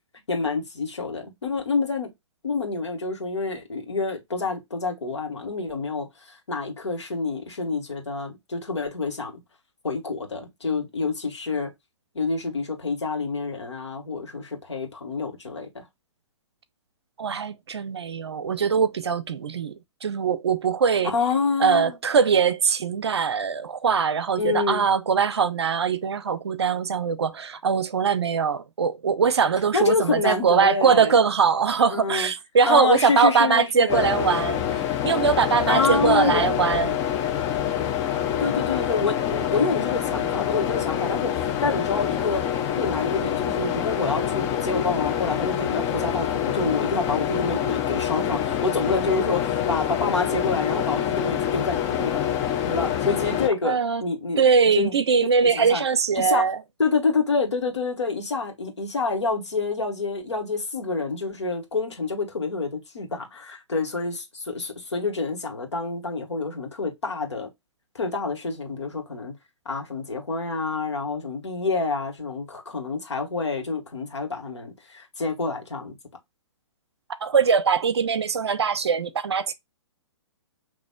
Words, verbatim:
也蛮棘手的。那么，那么在那么你有没有就是说，因为因为都在都在国外嘛，那么有没有哪一刻是你是你觉得就特别特别想回国的？就尤其是尤其是比如说陪家里面人啊，或者说是陪朋友之类的。我还真没有，我觉得我比较独立，就是我我不会、哦、呃特别情感化，然后觉得、嗯、啊国外好难啊，一个人好孤单，我想回国啊，我从来没有，我我我想的都是我怎么在国外过得更好，嗯、然后我想把我爸妈接过来玩。哦、你有没有把爸妈接过来玩？对对对对，我我有这个想法，我有这个想法，但是但你知道一个最难的一点就是，如果我要去接我爸妈过来，或者怎么样回家到。要把我父母给捎上，我总不能就是说把把爸妈接过来，然后把我父母自己在里面，对吧？所以其实这个、呃、你你对弟弟妹妹还在上学，一下对对对对对对对对对对，一下一一下要接要接要接四个人，就是工程就会特别特别的巨大，对，所以所所所以就只能想着当当以后有什么特别大的特别大的事情，比如说可能啊什么结婚呀、啊，然后什么毕业啊这种，可能才会就是可能才会把他们接过来这样子吧。或者把弟弟妹妹送上大学，你爸妈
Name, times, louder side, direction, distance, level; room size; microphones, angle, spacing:
voice 1, 0.3-2.1 2.4-9.4 9.8-11.7 12.1-15.8 21.0-22.0 24.4-24.8 29.7-31.2 31.9-32.3 32.6-34.0 35.7-36.6 38.4-42.5 42.7-52.2 52.6-54.5 54.7-54.9 55.4-55.8 56.1-56.5 56.8-67.5 67.9-69.4 69.6-75.9, left 4 dB, 65° left, 1.6 m, -27 dB
voice 2, 17.2-19.7 20.0-21.1 21.6-37.0 53.6-54.0 54.4-56.6 77.2-79.5, right 6 dB, 60° right, 0.6 m, -22 dB
sound 1, 33.9-53.5, left 10 dB, 20° left, 0.4 m, -26 dB
6.1 x 2.8 x 2.3 m
figure-of-eight pair, 120°, 15 cm